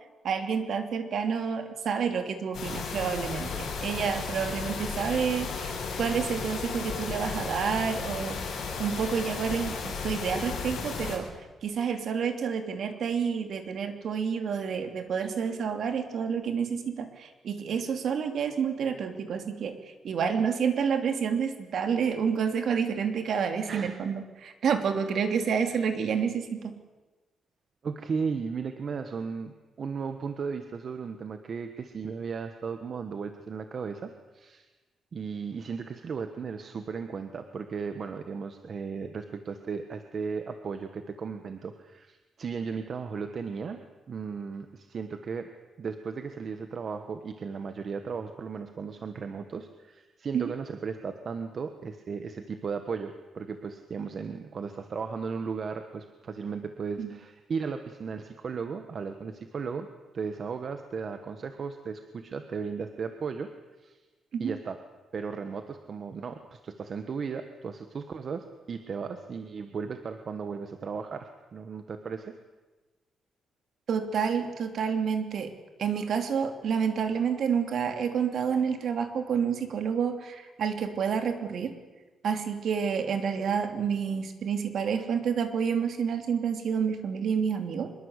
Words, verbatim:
Alguien tan cercano sabe lo que tú opinas probablemente. Ella probablemente sabe cuál es el consejo que tú le vas a dar o un poco ya cuál es tu idea al respecto, pero quizás el solo hecho de tenerte ahí, de tener tu oído, de, de poderse desahogar es todo lo que necesita. Y eso solo ya es muy terapéutico, así que igual no sientas la presión de darle un consejo diferente cada vez en el fondo. Tampoco creo que sea eso lo que ella necesita. Ok, mira que me das un, un nuevo punto de vista sobre un tema que, que sí me había estado como dando vueltas en la cabeza y, y siento que sí lo voy a tener súper en cuenta porque, bueno, digamos, eh, respecto a este, a este apoyo que te comento, si bien yo mi trabajo lo tenía, mm, siento que después de que salí de ese trabajo y que en la mayoría de trabajos, por lo menos cuando son remotos, siento que no se presta tanto ese, ese tipo de apoyo, porque pues digamos, en, cuando estás trabajando en un lugar, pues fácilmente puedes ir a la oficina del psicólogo, hablas con el psicólogo, te desahogas, te da consejos, te escucha, te brinda este apoyo y ya está. Pero remoto es como, no, pues tú estás en tu vida, tú haces tus cosas y te vas y vuelves para cuando vuelves a trabajar, ¿no, no te parece? Total, totalmente. En mi caso, lamentablemente nunca he contado en el trabajo con un psicólogo al que pueda recurrir, así que en realidad mis principales fuentes de apoyo emocional siempre han sido mi familia y mis amigos.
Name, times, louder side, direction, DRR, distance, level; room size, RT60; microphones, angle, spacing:
voice 1, 0.2-8.4 8.8-11.3 11.6-19.8 20.0-26.8 50.3-50.5 57.0-57.1 64.3-64.5 73.9-75.5 75.8-81.7 82.2-87.9, right 6 dB, 50° right, 7 dB, 2.9 m, -29 dB
sound 1, 2.5-11.2, left 5 dB, 60° left, 7.9 m, -34 dB
voice 2, 23.7-24.0 27.8-34.7 35.1-43.8 44.1-45.5 45.8-59.9 60.1-63.5 63.8-64.0 64.4-64.8 65.1-72.3, right 5 dB, 35° right, 8 dB, 1.3 m, -36 dB
25.0 x 22.0 x 8.2 m, 1.2 s
wide cardioid pair, 180°, 0 cm